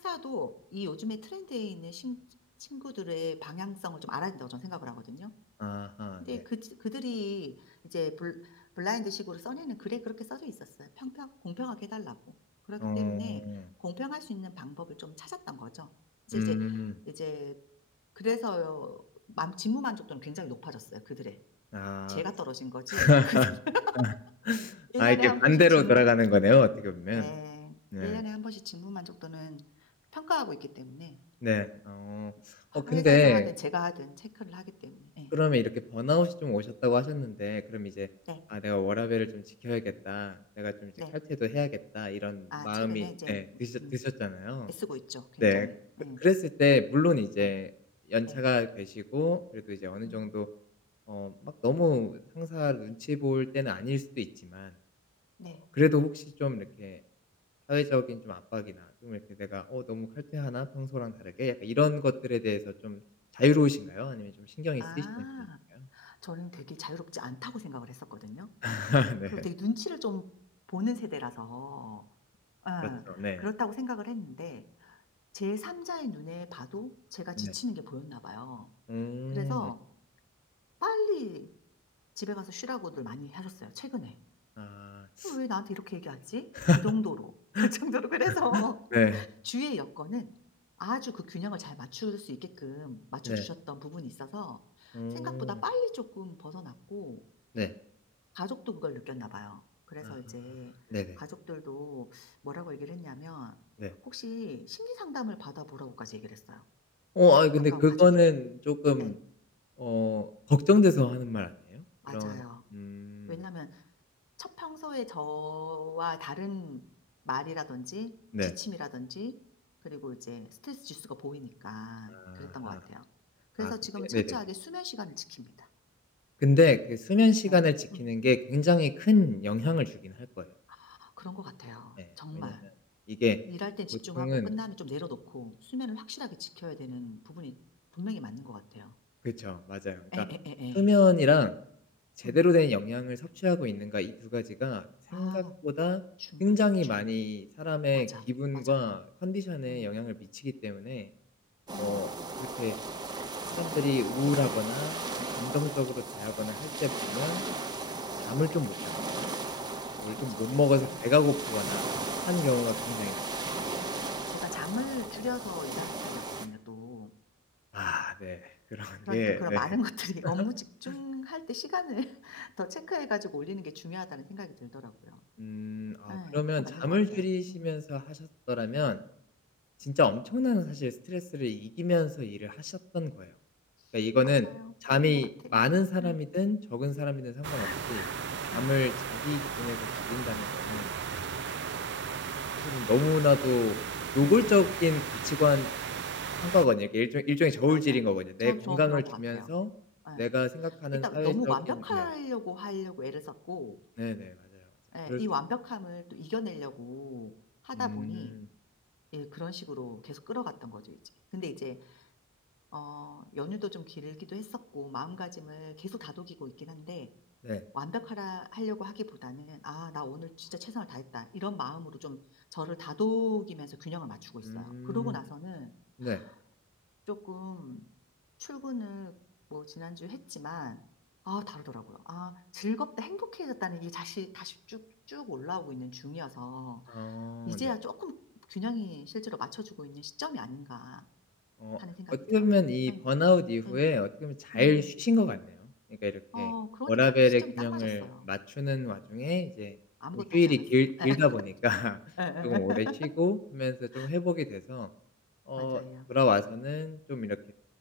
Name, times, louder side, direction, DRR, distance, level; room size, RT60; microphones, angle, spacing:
voice 1, 0.0-2.2 2.6-5.3 6.2-12.4 12.7-13.4 13.8-15.9 16.3-17.6 18.2-21.4 22.1-23.5 24.9-26.0 27.1-29.6 30.1-31.2 32.7-35.3 38.3-38.4 41.0-41.1 42.5-43.4 43.8-44.0 44.7-46.2 47.4-47.5 48.3-48.4 50.0-50.2 55.4-55.6 64.8-65.6 65.9-68.5 69.3-70.2 70.7-72.0 72.6-75.0 75.3-78.7 79.0-79.1 79.3-79.8 80.8-81.5 82.2-84.2 85.2-86.5 86.8-87.3 87.6-88.8 89.1-90.3 90.8-97.2 98.3-99.6 99.9-100.7 101.2-103.5 104.0-106.6 107.7-107.8 109.0-109.1 112.0-112.6 113.3-113.8 114.4-116.8 117.3-118.1 118.4-119.3 119.8-123.0 123.5-125.7 127.4-127.6 127.9-128.0 130.7-132.6 133.5-137.6 137.9-139.0 140.1-140.9 142.2-142.4 145.1-145.5 146.2-146.5 146.9-147.1 147.9-148.3 148.5-149.0 149.7-149.9 151.7-152.1 160.1-160.5 160.8-161.0 162.5-163.1 164.3-167.1 169.1-175.2 176.1-177.2 177.5-177.7 184.4-185.6 186.0-186.2 187.6-188.2 188.5-188.7 194.4-194.7 197.7-198.0 198.4-199.5 200.0-200.3 201.0-203.8 204.9-207.3 207.6-208.4 209.1-211.0 211.3-212.1 212.7-217.1 217.7-222.2 222.5-225.7 226.0-226.3 227.1-227.8 228.4-229.1 229.5-230.8 231.3-237.1 237.5-238.2 238.5-241.0 241.8-242.2 242.9-243.0 243.6-243.8 244.5-244.9 246.3-247.0 247.4-248.3 250.0-251.2 252.2-252.9 253.9-254.1 255.6-256.1, left 4 dB, 85° left, 13 dB, 0.7 m, -37 dB
voice 2, 5.6-6.2 12.8-13.6 16.3-16.9 21.7-22.2 22.9-23.5 24.0-24.1 24.5-27.3 27.9-28.2 31.4-32.3 32.7-33.5 35.3-38.1 38.5-40.9 41.4-44.7 45.4-45.7 46.2-47.7 48.1-50.5 51.1-54.3 54.5-54.7 55.8-57.0 57.7-58.7 59.0-60.1 60.3-61.1 61.4-63.0 63.4-64.3 64.6-65.2 68.6-69.3 73.2-73.4 77.4-77.5 78.9-79.7 84.6-85.1 86.6-86.8 87.6-87.7 88.5-88.6 88.9-89.2 93.3-93.4 94.9-95.5 97.6-97.7 100.0-100.1 100.9-101.2 103.8-103.9 107.2-109.2 109.8-111.8 112.1-112.4 112.7-113.3 118.3-118.5 122.1-122.8 123.6-123.7 124.0-124.2 126.4-130.5 132.0-132.1 132.3-132.5 133.1-133.4 134.2-134.5 139.2-140.0 140.7-141.5 142.2-144.8 145.1-146.0 146.4-151.1 151.8-152.1 152.6-152.7 153.5-157.4 158.2-159.3 160.0-161.8 162.3-163.2 167.7-168.4 168.7-169.6 175.4-179.0 179.8-183.3 183.9-184.5 184.8-188.0 188.5-190.9 191.8-191.9 192.6-193.8 194.1-195.7 196.4-199.7 200.2-201.5 204.0-204.3 205.1-205.2 207.9-208.4 217.4-217.6 224.5-224.9 226.0-226.2 236.9-237.6 241.6-241.8 242.3-245.4 246.0-246.5 246.9-249.7 250.3-252.0 252.4-254.9 255.5-255.8 256.1-257.5, left 4 dB, 40° left, 11 dB, 0.4 m, -27 dB
sound 1, 151.7-166.5, right 3 dB, 20° right, 0.8 m, -36 dB
sound 2, 187.4-196.7, right 6 dB, 55° right, 0.6 m, -35 dB
11.5 x 8.9 x 9.1 m, 0.66 s
head